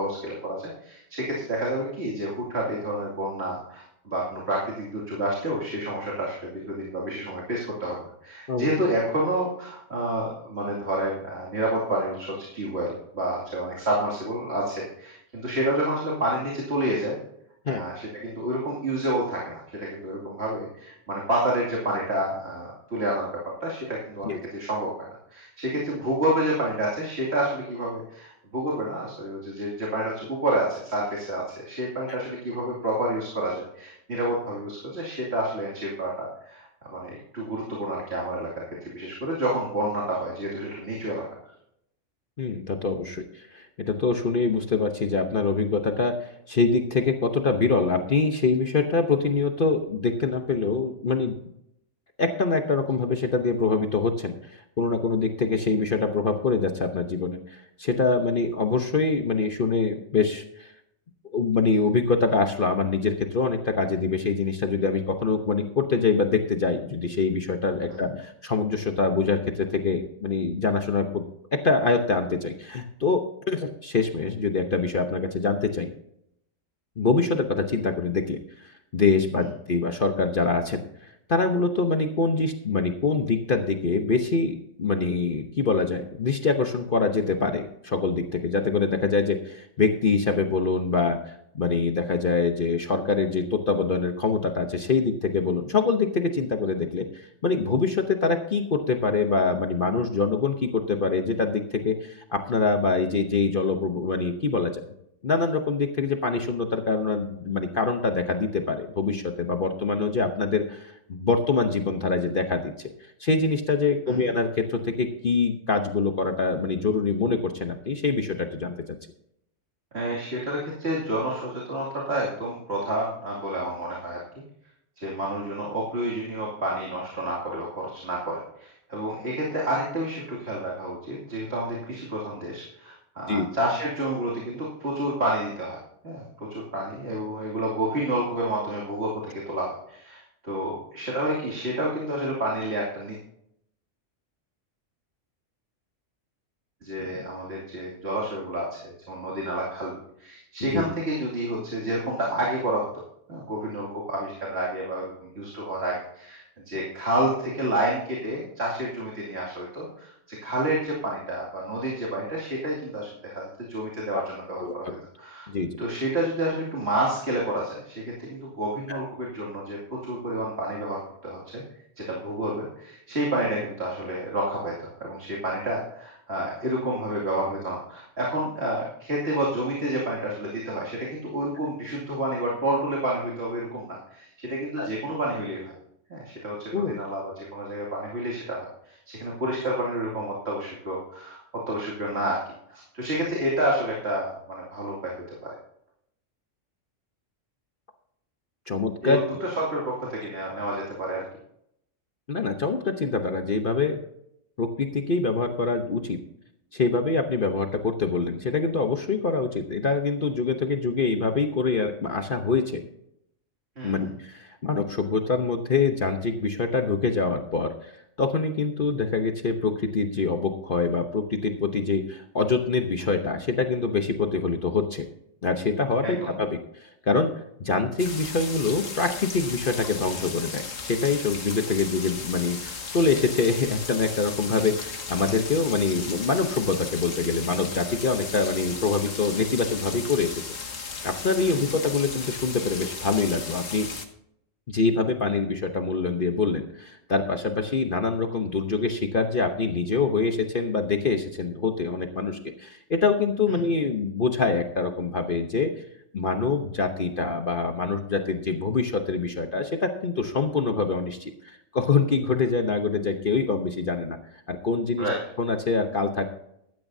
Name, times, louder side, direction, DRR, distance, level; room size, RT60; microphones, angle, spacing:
voice 1, 0.0-17.2 17.7-23.3 23.6-24.9 25.3-38.6 38.9-41.2 79.4-79.5 114.1-114.2 119.9-124.2 125.0-135.8 136.0-143.2 146.8-149.9 150.2-152.9 153.3-165.5 165.8-171.6 172.0-185.7 186.1-192.4 192.7-195.5 199.0-201.2 213.8-214.1 226.0-226.3 241.5-241.6 253.5-253.6 265.0-265.2, right 1 dB, 55° right, -4 dB, 2.8 m, -29 dB
voice 2, 42.4-51.4 52.2-60.7 61.3-71.2 71.6-73.2 73.5-75.9 77.0-104.8 105.2-112.9 113.2-118.7 133.3-133.5 147.0-147.1 150.6-150.8 164.6-164.9 165.5-165.7 168.9-169.0 184.8-184.9 186.7-187.0 198.7-199.2 202.3-204.0 204.6-206.2 206.7-212.8 213.8-217.9 218.2-225.1 225.4-227.3 227.6-240.3 241.0-243.9 244.7-255.7 256.1-264.2 264.5-265.1 265.4-266.2, left 4 dB, 45° left, 5 dB, 1.0 m, -25 dB
sound 1, 228.0-244.1, left 5 dB, 85° left, 1.8 m, -36 dB
15.0 x 12.5 x 2.7 m, 0.74 s
omnidirectional pair, 1.3 m